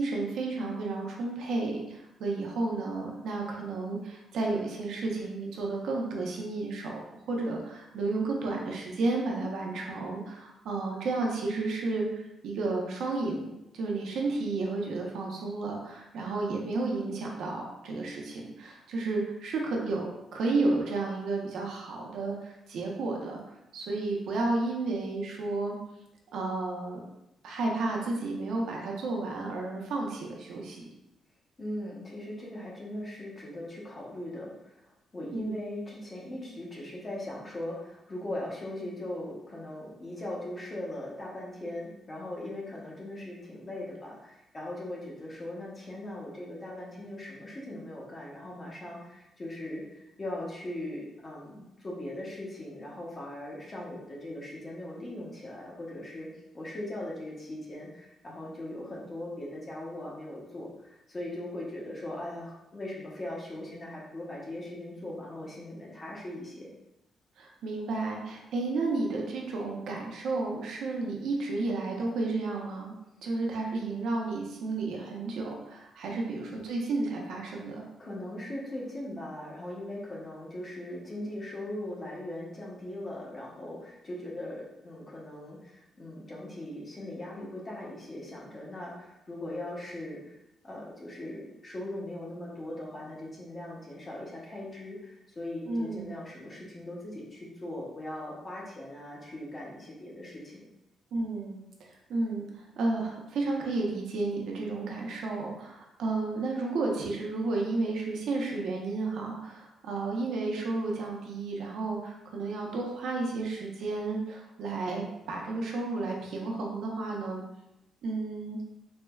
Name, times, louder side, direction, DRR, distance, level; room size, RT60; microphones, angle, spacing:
voice 1, 0.0-7.0 7.3-23.4 23.7-25.8 26.3-27.0 27.4-30.8 35.3-35.6 67.4-72.9 73.2-77.8 95.6-96.1 101.1-101.6 102.1-102.4 102.8-117.4 118.0-118.6, right 3 dB, 75° right, -1 dB, 0.6 m, -32 dB
voice 2, 31.6-56.3 56.5-66.7 76.1-76.5 78.0-90.4 90.6-100.6, left 1 dB, 25° left, -4 dB, 0.6 m, -39 dB
4.3 x 2.1 x 2.2 m, 0.89 s
cardioid pair, 170°, 0 cm